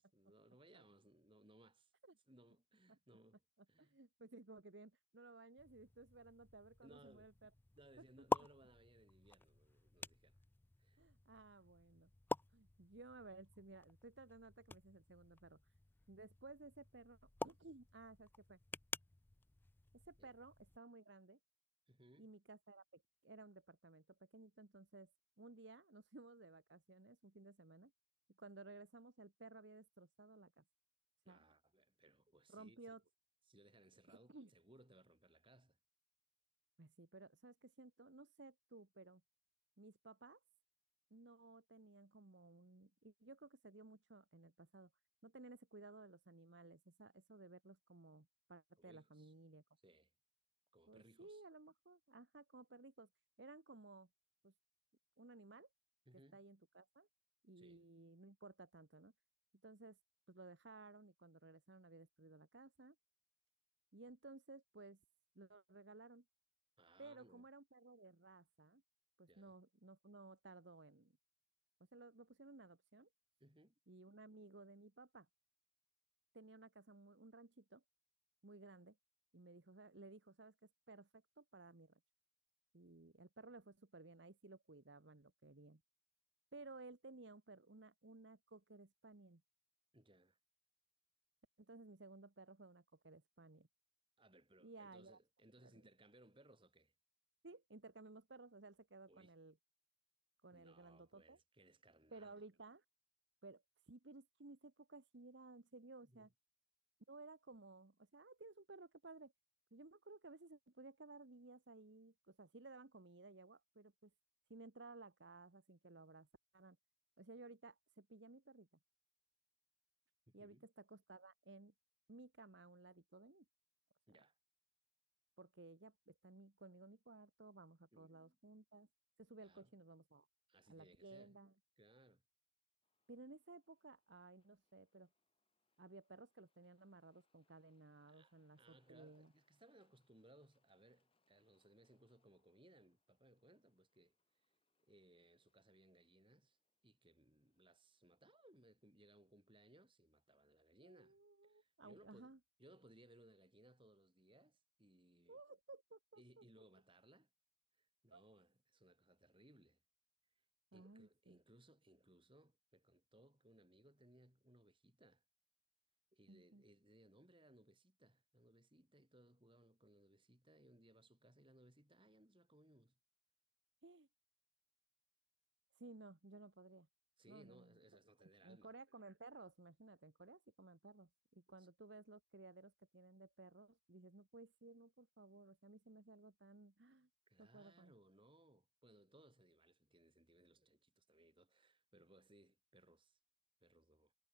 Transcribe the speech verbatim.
No, no vayamos, no, no más. No, no. Pues sí, como que tienen, no lo bañes y estoy esperándote a ver cuando no, se muere el perro. No, diciendo, no lo van a bañar en invierno, nos dijeron. Ah, bueno. Yo, a ver, sí, mira, estoy tratando hasta que me dices el segundo perro. Después de ese perro, ah, ¿sabes qué fue? Ese perro estaba muy grande uh-huh. y mi casa era, pe- era un departamento pequeñito, entonces un día nos fuimos de vacaciones, un fin de semana, y cuando regresamos el perro había destrozado la casa. O sea, ah, pero pues rompió... sí, si, si lo dejan encerrado, seguro te va a romper la casa. Pues sí, pero ¿sabes qué siento? No sé tú, pero mis papás no tenían como un... Y yo creo que se dio mucho en el pasado. No tenían ese cuidado de los animales, esa, eso de verlos como parte como de la hijos. familia. Como, sí, como pues perrijos. Sí, a lo mejor, ajá, como perrijos. Eran como pues un animal que uh-huh. está ahí en tu casa y sí. no importa tanto, ¿no? Entonces, pues lo dejaron y cuando regresaron había destruido la casa y entonces, pues, lo regalaron. Ah, Pero como era un perro de raza, pues no, no, no tardó en... O sea, lo, lo pusieron en adopción uh-huh. y un amigo de mi papá tenía una casa, muy, un ranchito muy grande y me dijo, o sea, le dijo, ¿sabes qué? Es perfecto para mi rancho. Y el perro le fue súper bien, ahí sí lo cuidaban, lo querían. Pero él tenía un perro, una, una Cocker Spaniel. Ya. Entonces mi segundo perro fue una Cocker Spaniel. A ver, pero y entonces, allá, entonces ¿intercambiaron perros o qué? Sí, intercambiamos perros, o sea, él se quedó Uy. con el con el no, grandotote. Pues, que eres carnal. Pero ahorita, pero sí, pero es que en esa época sí era en serio, o sea, mm. no era como, o sea, ah, tienes un perro, qué padre. Pues yo me acuerdo que a veces se podía quedar días ahí, o sea, sí le daban comida y agua, pero pues sin entrar a la casa, sin que lo abrazaran. O sea, yo ahorita cepillé a mi perrita. Y uh-huh. ahorita está acostada en mi cama a un ladito de mí. Ya. Yeah. Porque ella está en mi, conmigo en mi cuarto, vamos a todos mm. lados juntas, se sube al ah, coche y nos vamos a, a la tienda. Claro. Pero en esa época, ay, no sé, pero había perros que los tenían amarrados con cadenados en la azotea. Ah, claro. Es que estaban acostumbrados a ver a los animales incluso como comida. Mi papá me cuenta, pues que eh, en su casa habían gallinas y que las mataban. Llegaba un cumpleaños y mataban a la gallina. Yo no, pod- yo no podría ver una gallina todos los días y, y, y luego matarla. No, es una cosa terrible. Inclu- incluso, incluso me contó que un amigo tenía una ovejita y le, le tenía nombre, era Nubecita, la Nubecita, y todos jugaban con la Nubecita y un día va a su casa y la Nubecita, ah, ya nos la comimos. Sí, no, yo no podría. Sí, no, no, no, eso es no tener alma. En Corea comen perros, imagínate, en Corea sí comen perros. Y cuando tú ves los criaderos que tienen de perros, dices, no puedes ir, no, por favor. O sea, a mí se me hace algo tan... Claro, no. Bueno, todos los animales tienen sentimientos, los chanchitos también y todo. Pero pues sí, perros, perros no.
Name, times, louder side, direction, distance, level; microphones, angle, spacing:
voice 1, 0.0-1.9 2.3-4.0 6.8-10.4 10.8-11.0 20.2-20.3 21.9-22.3 31.2-33.0 33.5-35.8 48.8-49.3 49.8-50.1 50.7-51.4 56.1-56.4 57.6-57.8 66.8-67.5 69.3-69.5 73.4-73.8 89.9-90.4 94.2-96.9 99.1-99.3 100.5-102.4 106.0-106.3 120.3-120.7 124.1-124.4 127.9-128.4 129.4-129.7 130.5-131.4 131.8-132.2 138.1-144.5 144.9-146.6 146.8-152.3 152.6-155.4 156.2-157.3 157.7-159.8 160.4-160.5 160.7-165.2 166.1-172.9 177.2-178.7 181.6-181.7 187.3-193.2 193.6-194.1, right 1 dB, 30° right, 3.6 m, -67 dB
voice 2, 3.8-7.5 11.0-12.1 12.5-15.6 16.1-17.2 17.4-18.6 20.1-21.4 22.2-25.1 25.4-27.9 28.4-30.6 31.3-31.4 32.5-33.0 34.3-34.5 36.8-39.2 39.8-40.4 41.1-44.9 45.2-49.6 50.9-53.1 53.4-54.1 54.4-54.5 55.2-55.7 56.3-57.1 57.4-59.1 59.6-60.0 60.3-62.9 63.9-65.0 65.3-66.2 67.0-68.8 69.2-71.1 71.9-73.1 73.9-75.3 76.3-77.8 78.4-79.0 79.3-80.5 80.9-82.0 82.7-85.8 86.5-89.4 91.6-93.7 94.6-95.2 95.6-95.7 97.4-99.6 100.4-101.4 102.1-102.8 103.4-106.3 107.1-109.3 109.7-114.1 114.5-116.3 116.5-116.8 117.2-118.7 120.3-121.7 122.1-123.4 125.4-128.9 129.2-130.3 130.7-131.5 133.1-135.1 135.8-139.3 150.8-152.4 155.3-156.4 158.1-158.2 160.7-161.4 166.3-166.6 173.8-174.1 175.7-176.9 177.3-177.7 178.2-187.1 187.4-187.9, right 3 dB, 70° right, 1.2 m, -58 dB
sound 1, 5.6-20.8, left 2 dB, 10° left, 0.3 m, -49 dB
Truck, 132.8-148.7, left 3 dB, 30° left, 6.5 m, -89 dB
head